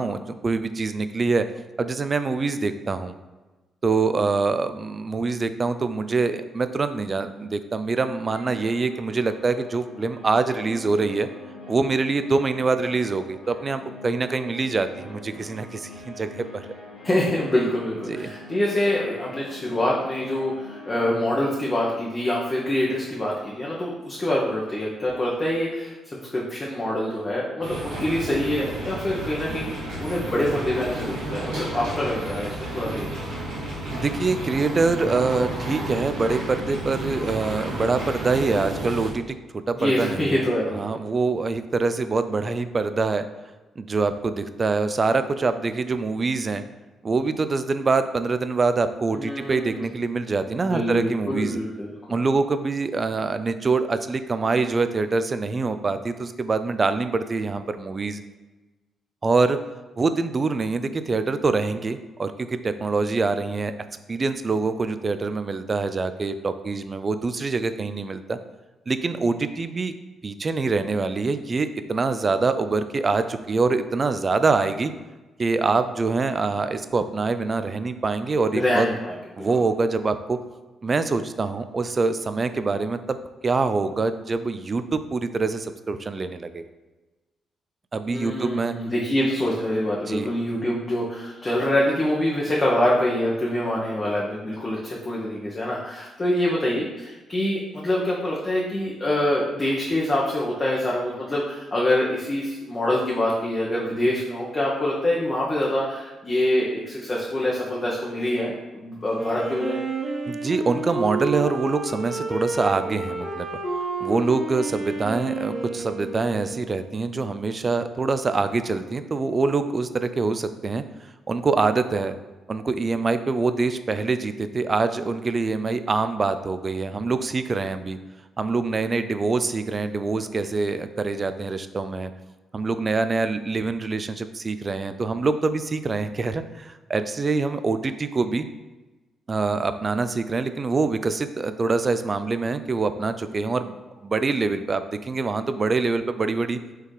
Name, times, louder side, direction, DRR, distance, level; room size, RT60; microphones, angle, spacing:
voice 1, 0.0-1.5 1.8-3.1 3.8-11.3 11.7-16.7 18.1-18.3 33.9-40.4 40.8-43.2 43.8-46.6 47.0-51.6 52.1-58.2 59.2-59.6 60.0-63.7 64.1-68.4 68.9-69.9 70.2-74.9 75.4-78.9 79.4-80.4 80.8-83.2 83.4-86.7 87.9-88.7 90.1-90.3 110.3-113.6 114.0-120.8 121.3-122.1 122.5-128.0 128.4-132.1 132.5-138.5 139.3-146.6, right 4 dB, 40° right, 10 dB, 0.4 m, -25 dB
sound 1, 8.0-21.1, left 2 dB, 80° left, 1.5 m, -43 dB
voice 2, 17.0-33.2 39.7-40.8 49.1-49.8 50.6-51.9 78.5-79.5 88.1-109.8, left 1 dB, 30° left, -5 dB, 0.9 m, -25 dB
sound 2, 27.6-39.1, right 1 dB, 75° right, 1.2 m, -32 dB
Wind instrument woodwind instrument, 109.1-116.8, right 3 dB, 25° right, 1.3 m, -30 dB
4.5 x 3.4 x 3.3 m, 1.1 s
hypercardioid pair, 45°, 0 cm